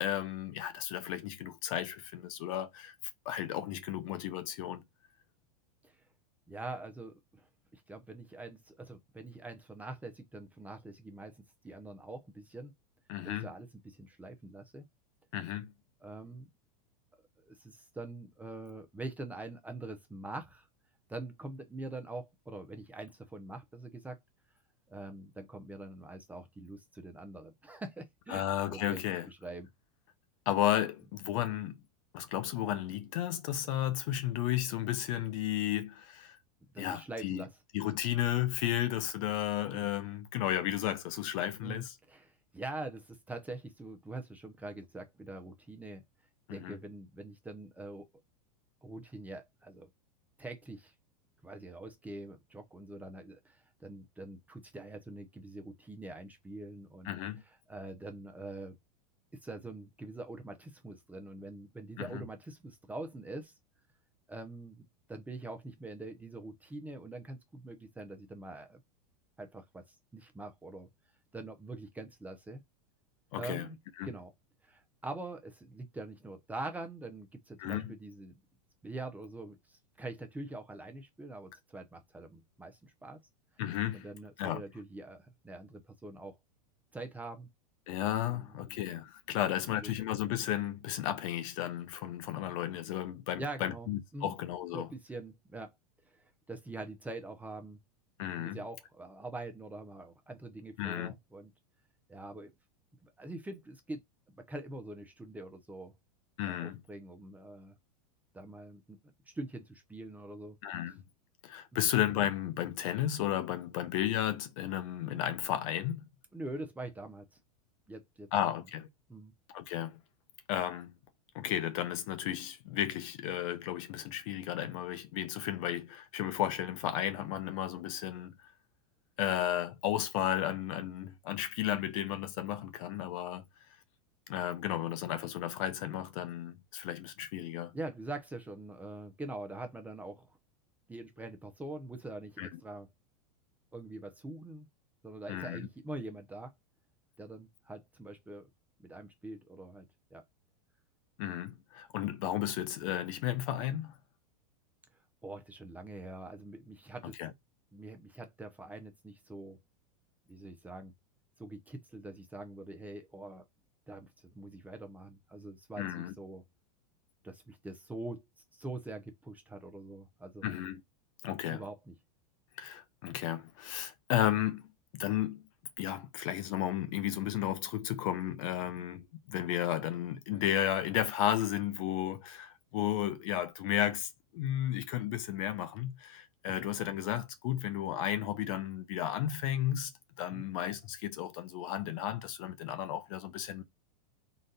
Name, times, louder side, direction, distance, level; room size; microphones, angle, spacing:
voice 1, 0.0-2.9 3.3-4.8 13.1-13.5 15.3-15.7 28.3-29.3 30.5-31.7 32.1-36.4 36.8-37.4 37.7-41.9 46.5-46.8 57.0-57.4 62.0-62.2 73.3-73.7 74.0-74.1 77.6-77.9 83.6-84.1 84.4-84.6 87.9-94.9 98.2-98.6 100.8-101.1 106.4-106.8 110.6-111.0 111.4-116.0 118.3-118.9 119.5-120.0 120.5-120.9 121.3-128.3 129.2-133.4 134.3-137.7 142.4-142.6 145.3-145.7 151.2-153.9 157.2-157.3 165.8-166.1 170.4-170.8 171.2-171.6 172.6-174.6 174.9-175.4 175.8-189.9 190.2-193.6, left 12 dB, 60° left, 0.8 m, -33 dB
voice 2, 6.5-7.5 7.7-11.3 11.6-12.7 13.2-14.9 16.0-16.5 17.4-20.7 21.1-24.2 24.9-29.0 29.3-29.7 36.7-37.5 39.7-39.9 41.6-46.0 46.5-48.1 48.8-49.9 50.4-50.9 51.4-57.1 57.5-58.7 59.3-63.5 64.3-68.8 69.4-69.8 70.1-70.9 71.3-72.6 73.4-73.8 74.0-74.3 74.6-78.3 78.8-83.2 83.9-86.4 86.9-87.5 88.3-88.8 89.4-89.9 93.4-94.3 94.7-95.7 96.1-97.8 98.4-101.5 102.1-102.5 103.0-104.0 104.3-105.9 106.5-107.7 108.3-109.0 109.3-110.6 110.8-110.9 111.7-111.9 116.3-117.3 117.9-118.3 119.1-119.3 137.7-140.3 140.9-142.9 143.7-144.7 145.0-146.5 147.2-148.5 148.8-150.2 152.4-152.5 155.2-157.1 157.7-159.6 160.3-160.9 161.4-163.4 163.9-164.1 164.3-166.4 167.2-168.3 168.5-170.5 171.5-171.9 178.6-178.9 186.5-186.7 190.3-190.5, right 2 dB, 10° right, 0.7 m, -44 dB
3.9 x 2.5 x 3.9 m
supercardioid pair, 130°, 20 cm